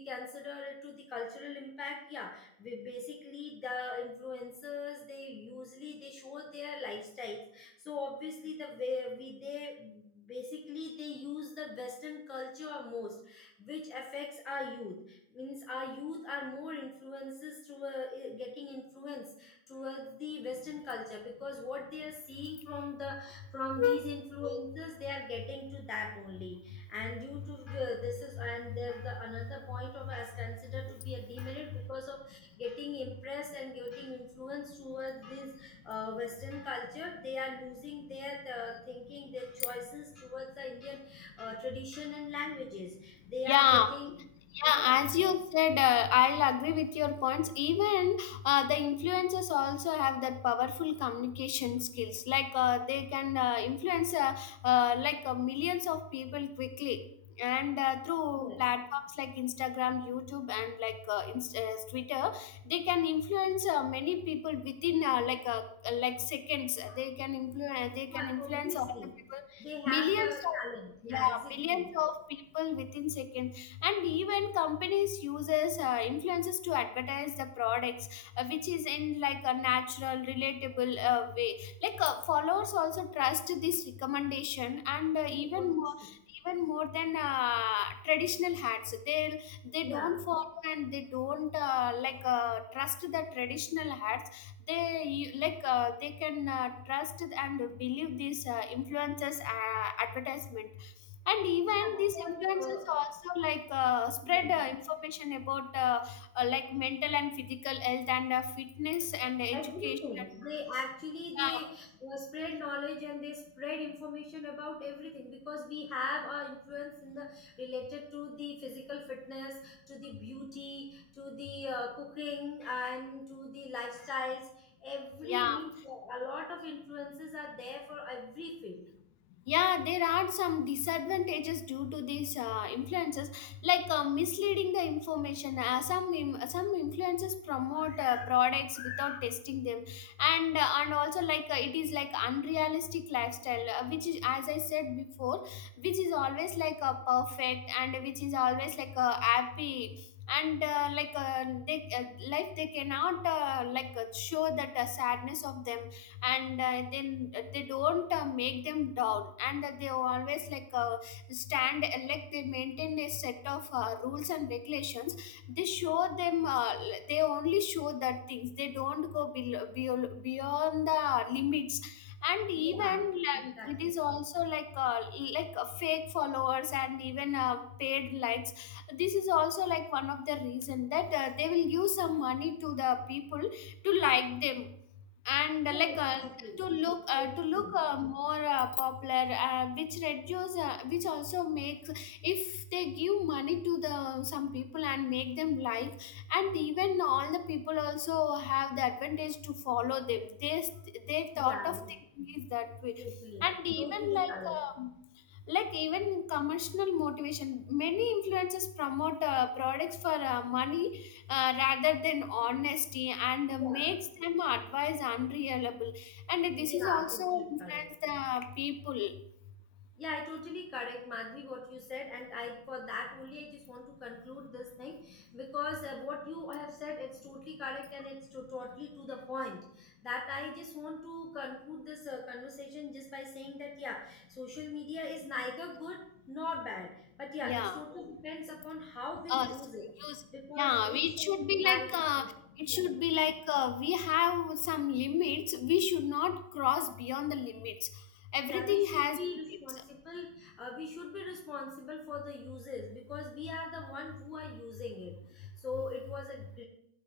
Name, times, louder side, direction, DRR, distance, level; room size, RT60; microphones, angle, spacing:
voice 1, 0.0-44.1 44.6-45.0 58.4-58.6 66.9-67.0 68.1-69.1 69.6-71.9 85.3-85.9 89.8-90.2 101.7-102.9 104.2-104.5 109.5-128.8 172.5-173.0 173.6-174.0 185.7-186.6 187.1-187.7 201.4-201.8 203.0-203.4 203.8-204.5 213.6-213.9 216.6-217.9 220.0-236.0 236.3-239.8 240.3-241.3 241.6-241.9 242.2-242.3 242.6-242.9 248.4-256.6, left 4 dB, 25° left, -1 dB, 1.5 m, -41 dB
voice 2, 43.5-43.9 44.5-57.0 57.4-68.9 69.3-69.4 69.9-70.6 71.1-72.1 72.5-85.9 86.4-100.7 101.3-110.0 111.4-111.6 125.2-125.6 129.5-149.9 150.3-171.9 172.2-184.7 185.3-186.3 186.6-200.7 201.1-201.8 202.2-202.9 203.4-204.9 205.5-211.0 211.3-215.9 216.3-219.1 237.4-237.8 239.3-239.5 240.0-240.2 240.6-242.3 242.6-247.7 248.3-249.2, left 12 dB, 50° left, 13 dB, 0.6 m, -32 dB
12.0 x 7.6 x 3.4 m, 0.70 s
figure-of-eight pair, 90°, 0 cm